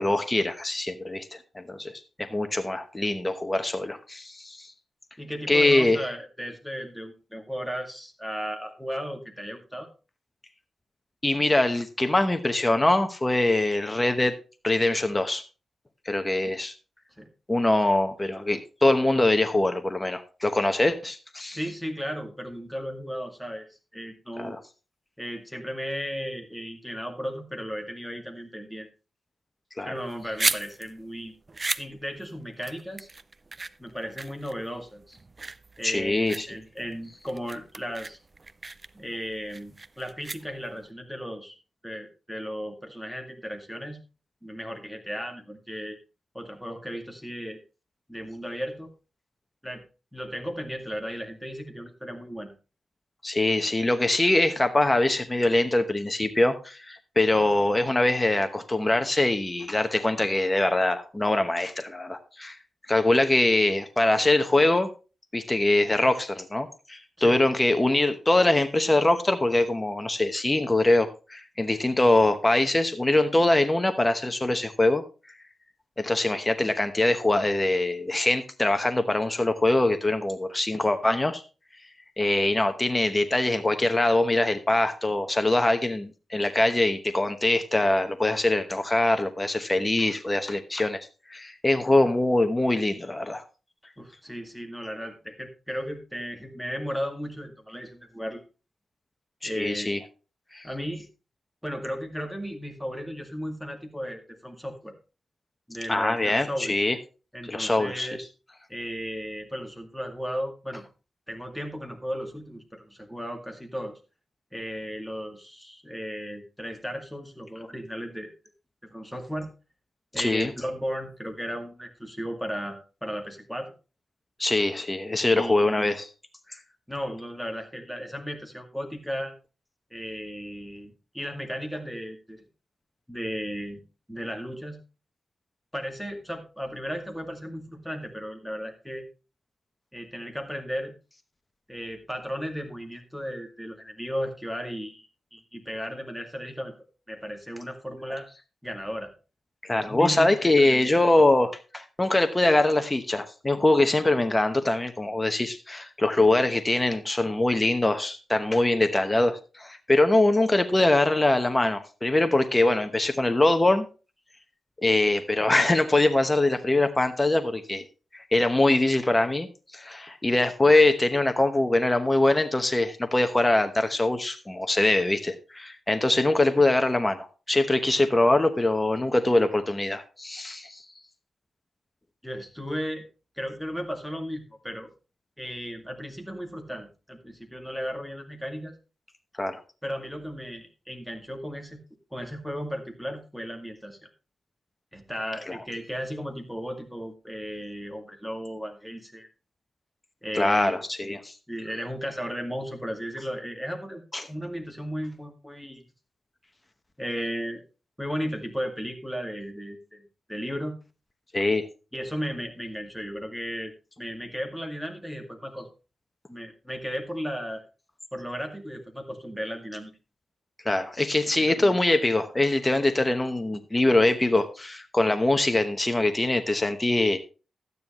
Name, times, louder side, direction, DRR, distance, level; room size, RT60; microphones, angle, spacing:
voice 1, 0.0-4.7 5.5-6.0 11.2-14.3 14.6-15.4 16.1-16.7 17.5-21.6 24.4-24.6 29.8-29.9 35.8-36.5 53.2-62.6 62.9-64.9 65.3-75.0 76.0-81.4 82.2-93.4 99.4-100.0 100.5-100.7 105.9-107.0 107.5-108.1 120.2-120.5 124.4-126.1 149.6-163.9 164.8-167.9 168.1-169.5 169.7-180.8 189.4-189.6 195.5-195.6 200.3-201.3 204.1-204.2 211.3-211.6 220.6-227.2, left 2 dB, 20° left, 7 dB, 1.0 m, -23 dB
voice 2, 5.2-9.9 16.5-16.6 17.2-17.3 21.5-24.5 25.2-28.9 29.8-31.3 31.8-33.1 33.8-35.2 35.8-38.2 38.9-41.5 41.8-44.0 44.4-46.0 46.3-47.6 48.1-48.9 49.6-49.8 50.1-52.5 67.2-67.4 94.0-98.4 99.4-99.9 100.6-101.1 101.6-105.0 105.7-106.8 107.3-108.3 108.7-110.9 111.3-114.0 114.5-118.3 118.9-119.5 120.1-123.7 125.3-125.9 126.9-129.3 129.9-132.4 133.1-133.8 134.1-134.8 135.7-139.1 139.9-140.9 141.7-146.7 147.1-148.3 148.6-149.1 149.7-151.0 182.2-183.0 183.4-184.9 185.4-188.7 189.8-191.8 192.1-194.0 194.9-199.3 200.2-201.2 201.5-205.8 207.0-207.6 208.0-210.8 211.9-213.7 214.0-215.7 216.3-217.6 218.1-219.9 221.3-221.8, equal, ahead, 3 dB, 2.1 m, -35 dB
sound 1, 30.0-40.9, right 3 dB, 30° right, 0.5 m, -35 dB
12.5 x 9.5 x 3.1 m, 0.32 s
wide cardioid pair, 105°, 0 cm